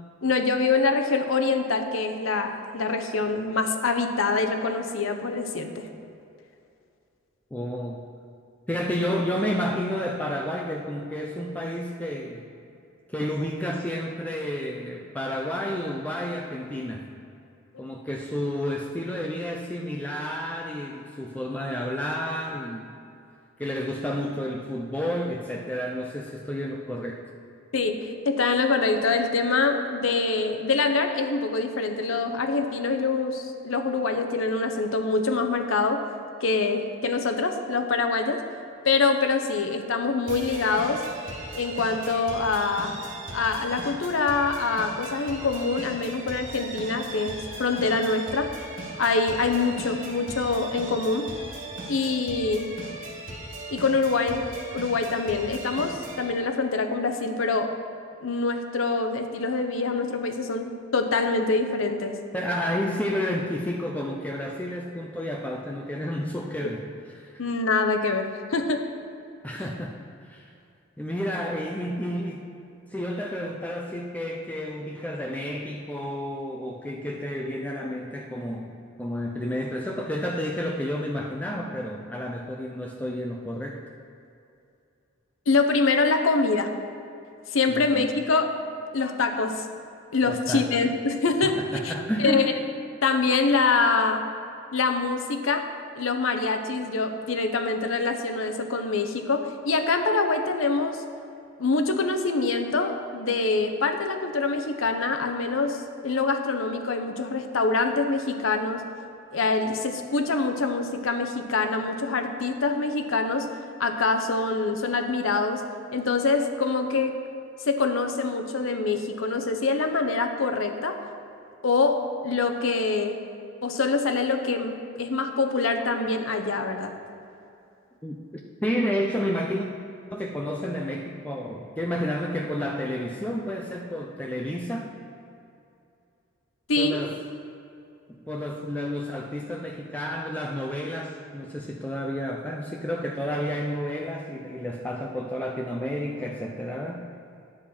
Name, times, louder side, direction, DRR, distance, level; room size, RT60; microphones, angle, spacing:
voice 1, 0.2-5.9 27.7-36.0 36.4-38.4 38.8-41.0 41.5-43.0 43.3-48.5 49.0-51.3 51.9-52.7 53.7-54.4 54.7-57.7 58.2-62.2 66.6-66.7 67.4-68.8 85.5-86.7 87.5-88.5 88.9-89.6 90.1-91.5 91.8-91.9 92.2-92.5 93.0-94.2 94.7-95.7 95.9-101.0 101.6-108.8 109.3-113.5 113.8-115.6 115.9-117.1 117.6-121.0 121.6-123.2 123.6-126.9 136.7-137.0, left 4 dB, 90° left, 6 dB, 0.8 m, -25 dB
voice 2, 7.5-8.0 8.7-12.5 13.1-17.1 17.8-23.0 23.6-27.2 62.3-66.9 67.1-67.4 69.4-70.0 70.3-70.5 71.0-72.5 72.9-78.7 79.0-83.9 87.7-88.2 90.2-90.7 91.4-92.6 128.0-129.7 130.1-134.9 136.8-137.2 138.1-147.1, equal, 5° left, 0 dB, 0.5 m, -31 dB
sound 1, 40.3-56.2, right 1 dB, 75° right, 1.9 m, -38 dB
9.8 x 7.6 x 4.2 m, 2.6 s
head